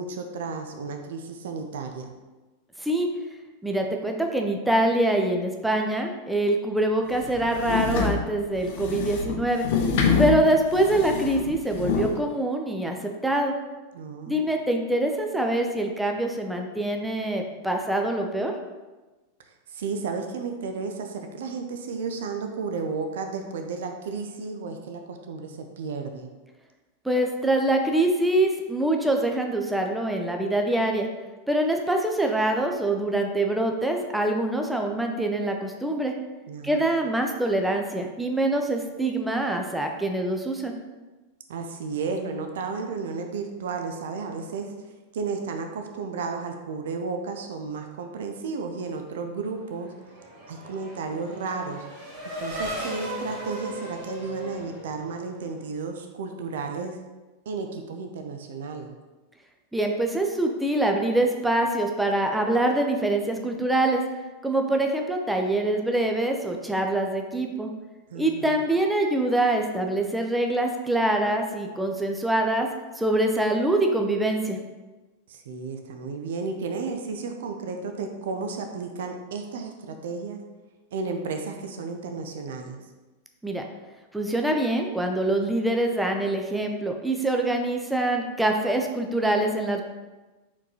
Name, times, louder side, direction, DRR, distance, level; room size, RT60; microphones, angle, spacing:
voice 1, 0.0-2.1 13.9-14.4 19.7-26.3 36.5-37.0 41.5-44.7 45.1-49.9 50.5-51.8 52.4-57.0 57.5-59.0 68.1-68.6 75.3-80.4 80.9-82.8, right 4 dB, 60° right, 4 dB, 0.5 m, -33 dB
voice 2, 3.6-9.7 10.2-13.5 14.3-18.5 27.0-31.1 31.5-36.1 36.6-40.8 59.7-64.0 64.4-67.7 68.1-72.7 73.0-74.6 83.4-83.6 84.1-89.8, right 1 dB, 5° right, 2 dB, 0.5 m, -24 dB
sound 1, 7.1-12.2, left 5 dB, 50° left, 0.5 m, -26 dB
Race car auto racing / Accelerating revving vroom, 49.6-55.6, equal, 35° right, 1.5 m, -37 dB
4.6 x 3.7 x 3.0 m, 1.2 s
figure-of-eight pair, 90°, 0 cm